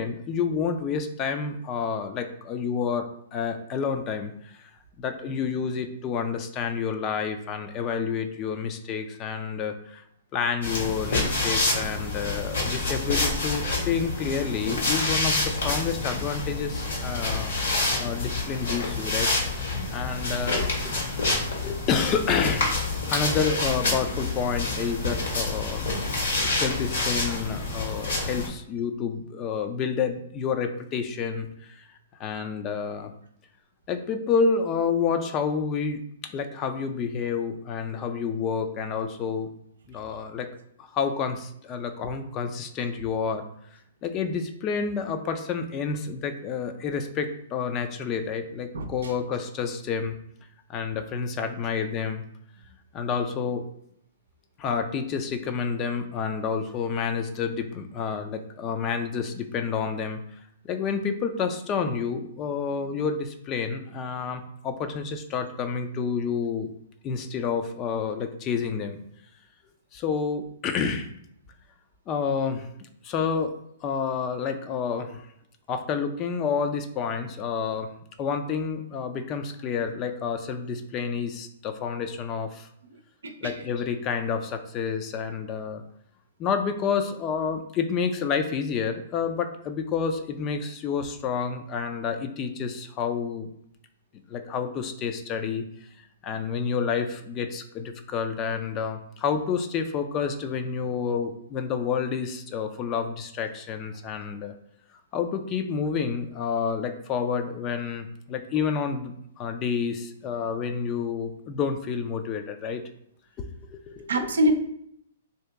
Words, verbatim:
and you won't waste time uh, like uh, your uh, alone time, that you use it to understand your life and evaluate your mistakes and uh, plan your next steps. And uh, this ability to think clearly is one of the strongest advantages uh, uh, discipline gives you, right? And uh, another uh, powerful point is that uh, self-discipline uh, helps you to uh, build a, your reputation. And uh, like people uh, watch how we like how you behave and how you work, and also uh, like how cons- uh, like how consistent you are. Like a disciplined uh, person ends like uh, a respect uh, naturally, right? Like co-workers trust them, and friends admire them, and also uh, teachers recommend them, and also manage the dep- uh, like uh, managers depend on them. Like when people trust on you, uh, your discipline, uh, opportunities start coming to you instead of uh, like chasing them. So uh, so uh, like uh, after looking all these points, uh, one thing uh, becomes clear, like uh, self discipline is the foundation of like every kind of success. And uh, not because uh, it makes life easier, uh, but because it makes you strong, and uh, it teaches how like how to stay steady and when your life gets difficult, and uh, how to stay focused when you when the world is uh, full of distractions, and uh, how to keep moving uh, like forward when like even on uh, days uh, when you don't feel motivated, right?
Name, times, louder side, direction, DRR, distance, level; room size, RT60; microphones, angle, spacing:
voice 1, 0.0-4.7 5.0-10.0 10.3-17.6 18.0-22.7 23.1-25.9 26.5-31.9 32.2-33.1 33.9-39.5 39.9-40.5 40.8-43.5 44.0-50.2 50.7-52.2 52.9-53.7 54.6-60.2 60.6-66.7 67.0-69.0 69.9-71.1 72.1-73.5 73.8-75.3 75.7-77.9 78.2-82.7 83.4-85.8 86.4-93.5 94.3-95.6 96.2-104.5 105.1-112.8 113.4-114.3, left 6 dB, 30° left, 7 dB, 0.4 m, -29 dB
sound 1, 10.6-28.5, left 3 dB, 80° left, 1.4 m, -28 dB
voice 2, 83.2-83.6 114.1-114.5, equal, 85° right, 5 dB, 0.6 m, -24 dB
2.9 x 2.8 x 3.4 m, 0.71 s
hypercardioid pair, 135°, 0 cm